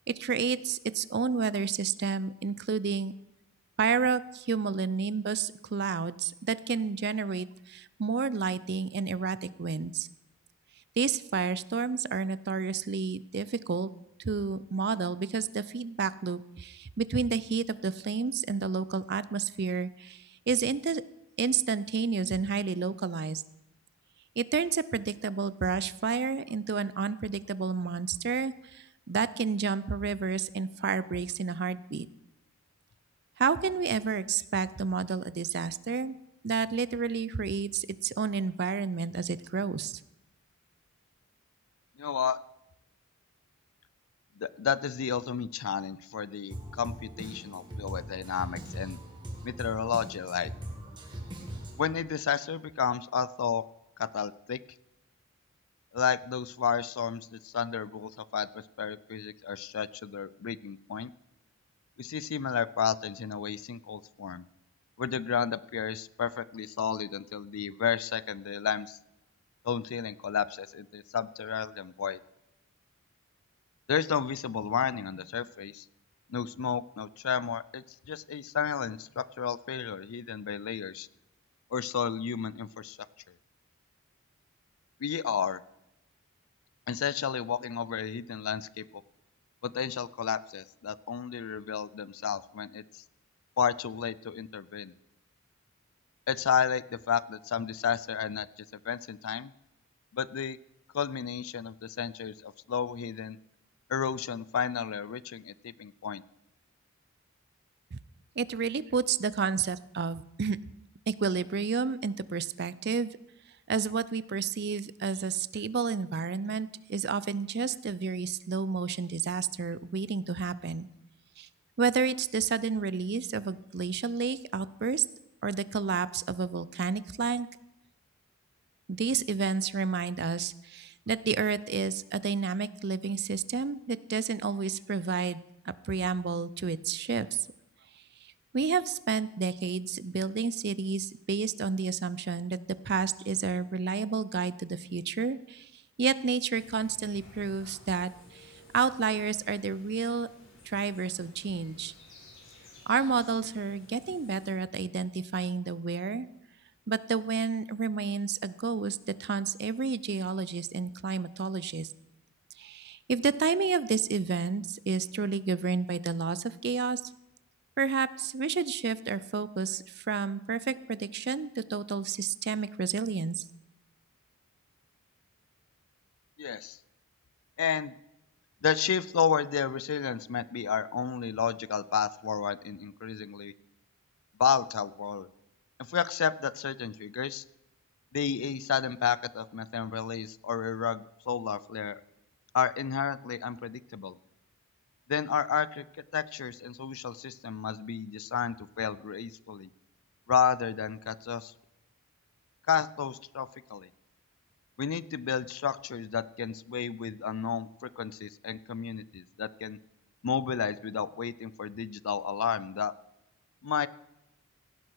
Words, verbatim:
It creates its own weather system, including pyrocumulonimbus clouds that can generate more lighting and erratic winds. These firestorms are notoriously difficult to model because the feedback loop between the heat of the flames and the local atmosphere is int- instantaneous and highly localized. It turns a predictable brush fire into an unpredictable monster that can jump rivers and fire breaks in a heartbeat. How can we ever expect to model a disaster that literally creates its own environment as it grows? You know what? Th- that is the ultimate challenge for the computational fluid dynamics and meteorology alike. When a disaster becomes autocatalytic, like those firestorms that thunderbolts of atmospheric physics are stretched to their breaking point, we see similar patterns in a way sinkholes form, where the ground appears perfectly solid until the very second the limestone ceiling collapses into a subterranean void. There is no visible warning on the surface, no smoke, no tremor, it's just a silent structural failure hidden by layers or soil human infrastructure. We are essentially walking over a hidden landscape of potential collapses that only reveal themselves when it's far too late to intervene. It's highlight the fact that some disasters are not just events in time, but the culmination of the centuries of slow hidden erosion finally reaching a tipping point. It really puts the concept of equilibrium into perspective, as what we perceive as a stable environment is often just a very slow motion disaster waiting to happen. Whether it's the sudden release of a glacial lake outburst or the collapse of a volcanic flank, these events remind us that the Earth is a dynamic living system that doesn't always provide a preamble to its shifts. We have spent decades building cities based on the assumption that the past is a reliable guide to the future, yet nature constantly proves that outliers are the real drivers of change. Our models are getting better at identifying the where, but the when remains a ghost that haunts every geologist and climatologist. If the timing of these events is truly governed by the laws of chaos, perhaps we should shift our focus from perfect prediction to total systemic resilience. Yes. And that shift toward their resilience might be our only logical path forward in increasingly volatile world. If we accept that certain triggers, the a sudden packet of methane release or a rugged solar flare, are inherently unpredictable, then our architectures and social system must be designed to fail gracefully rather than catas- catastrophically. We need to build structures that can sway with unknown frequencies and communities that can mobilize without waiting for digital alarm that might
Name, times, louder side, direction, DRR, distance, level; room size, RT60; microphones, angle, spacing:
voice 1, 0.1-3.1 3.8-10.1 11.0-13.9 14.2-21.0 21.4-23.4 24.4-32.1 33.4-36.2 36.4-40.0 107.9-108.0 108.4-110.6 111.1-113.2 113.7-120.9 121.4-121.5 121.8-125.0 125.4-127.5 128.9-135.4 135.8-137.4 138.5-142.6 142.8-145.7 146.0-150.3 150.7-151.9 152.9-156.3 156.9-161.9 162.6-167.0 167.8-173.4, right 5 dB, 50° right, 18 dB, 0.5 m, -30 dB
voice 2, 42.0-42.4 44.4-49.0 49.4-50.5 51.8-53.6 54.0-54.6 55.9-61.1 62.0-64.5 65.0-69.0 69.6-72.2 73.9-75.8 76.3-81.1 81.7-83.0 85.0-85.6 86.9-88.8 89.6-93.0 93.6-94.9 96.3-99.5 100.1-100.6 100.9-103.4 103.9-106.2 176.4-176.8 177.6-177.9 178.6-183.5 184.4-185.3 185.9-187.4 188.1-192.0 192.5-194.2 195.1-195.8 196.1-199.7 200.3-201.5 202.7-203.9 204.8-209.8 210.2-212.9 213.6-213.9, left 7 dB, 90° left, 20 dB, 0.4 m, -31 dB
Drum kit, 46.5-52.0, equal, 20° right, 2.2 m, -41 dB
sound 1, 146.5-154.5, left 2 dB, 65° left, 4.2 m, -55 dB
17.0 x 11.0 x 4.7 m, 0.89 s
head